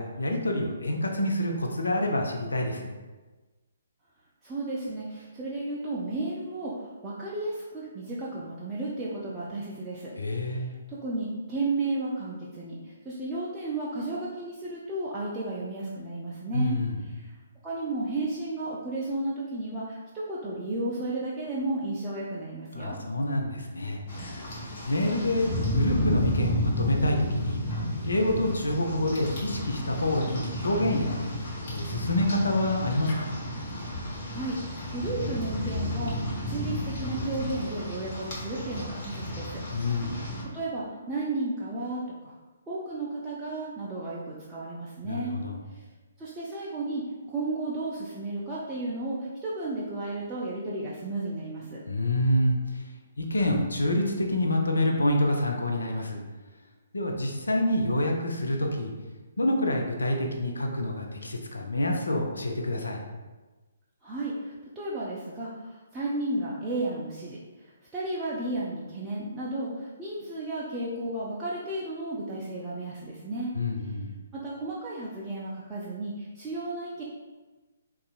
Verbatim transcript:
やり取りを円滑にするコツがあれば知りたいです。そうですね。それで言うと、メールを分かりやすく短くまとめるっていうことが大切です。へえ。特に件名は簡潔に、そして要点は箇条書きにすると相手が読みやすくなりますうんうね。ん。他にも返信が遅れそうな時には、一言理由を添えるだけでも印象が良くなりますあ、よ。そうなんですね。メールでグループの意見をまとめたいときに、英語と中国語で意識した方がいい表現や進め方はありますか？はい、グループの意見は中立的な表現で要約をするっていうのが大切です。うん。例えば、何人かはとか、多くの方がなどがよく使われますね。なるほど。そして最後に今後どう進めるかっていうのを一文で加えるとやり取りがスムーズになります。うーん。意見を中立的にまとめるポイントが参考になります。では実際に要約するとき、どのくらい具体的に書くのが適切か目安を教えてください。はい、例えばですが、さんにんが A 案を支持、ふたりは B 案に懸念など、人数や傾向が分かる程度の具体性が目安ですね。うんうん。また、細かい発言は書かずに、主要な意見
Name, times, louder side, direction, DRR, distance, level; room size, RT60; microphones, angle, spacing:
voice 1, 0.0-2.9 10.2-10.7 16.5-17.0 22.7-24.0 24.9-27.6 28.0-31.3 31.7-33.4 39.7-40.2 45.0-45.6 51.9-52.8 53.2-56.2 56.9-58.9 59.4-63.0 73.5-74.2, left 1 dB, 70° left, 1 dB, 0.4 m, -27 dB
voice 2, 4.4-10.1 10.4-10.5 10.9-16.8 17.1-17.3 17.6-23.0 34.3-36.2 36.5-39.6 40.5-42.3 42.7-45.4 45.7-45.8 46.2-51.8 64.0-73.5 74.3-77.0, right 2 dB, 10° right, -8 dB, 0.4 m, -33 dB
Rain, 24.1-40.4, left 1 dB, 45° left, 0.9 m, -32 dB
3.8 x 2.4 x 2.2 m, 1.2 s
figure-of-eight pair, 130°, 0 cm